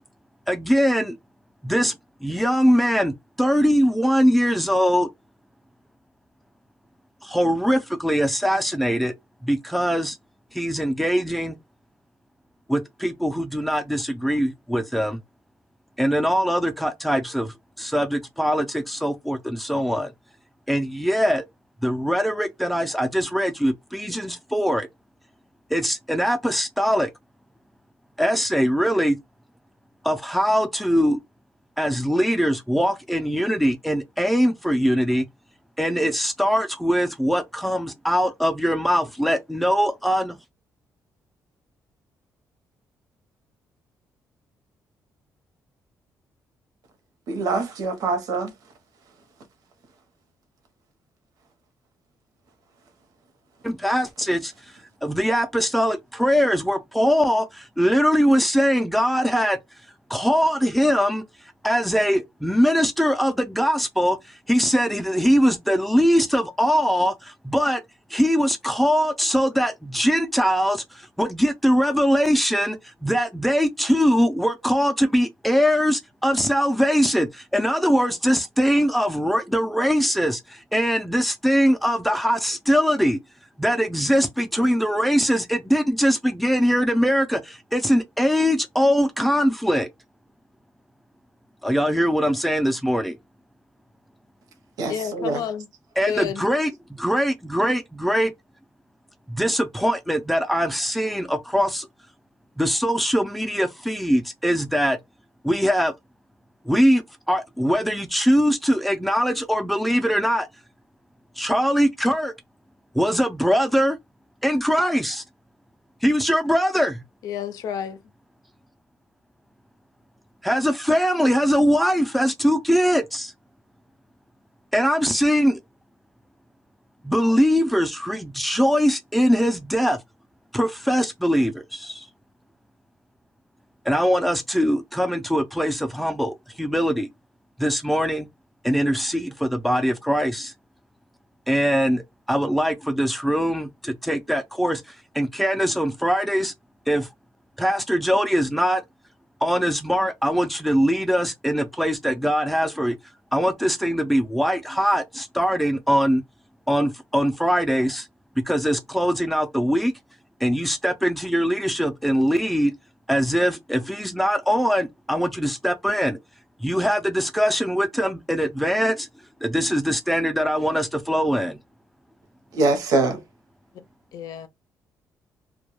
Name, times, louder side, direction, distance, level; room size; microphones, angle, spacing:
voice 1, 0.5-1.2 1.6-5.1 7.2-9.1 9.4-10.2 10.5-11.6 12.7-15.2 16.0-20.1 20.7-21.4 21.8-24.9 25.7-27.1 28.2-29.2 30.0-31.2 31.8-35.3 35.8-40.4 53.6-54.5 55.0-59.6 60.1-61.2 61.6-67.8 68.1-83.2 83.6-89.9 91.6-93.2 96.0-96.7 97.0-98.3 99.3-101.9 102.6-105.0 105.4-105.9 106.6-110.5 111.4-112.3 112.9-114.0 114.4-115.2 116.0-117.0 120.4-123.3 124.7-125.6 127.0-130.0 130.5-132.1 133.9-137.1 137.6-138.3 138.6-140.5 141.5-142.0 142.3-144.8 145.1-146.5 146.9-147.1 147.6-148.8 149.4-153.0 153.3-156.2 156.7-158.1 158.4-159.9 160.4-162.7 163.1-166.2 166.6-169.1 169.4-171.6, equal, ahead, 0.4 m, -22 dB
voice 2, 47.3-48.5 94.8-95.4 172.5-173.2, right 3 dB, 75° right, 0.8 m, -23 dB
voice 3, 94.9-95.7 96.0-96.4 117.2-118.0 173.7-173.8 174.1-174.5, left 8 dB, 75° left, 0.5 m, -30 dB
2.2 x 2.1 x 3.0 m
cardioid pair, 135°, 6 cm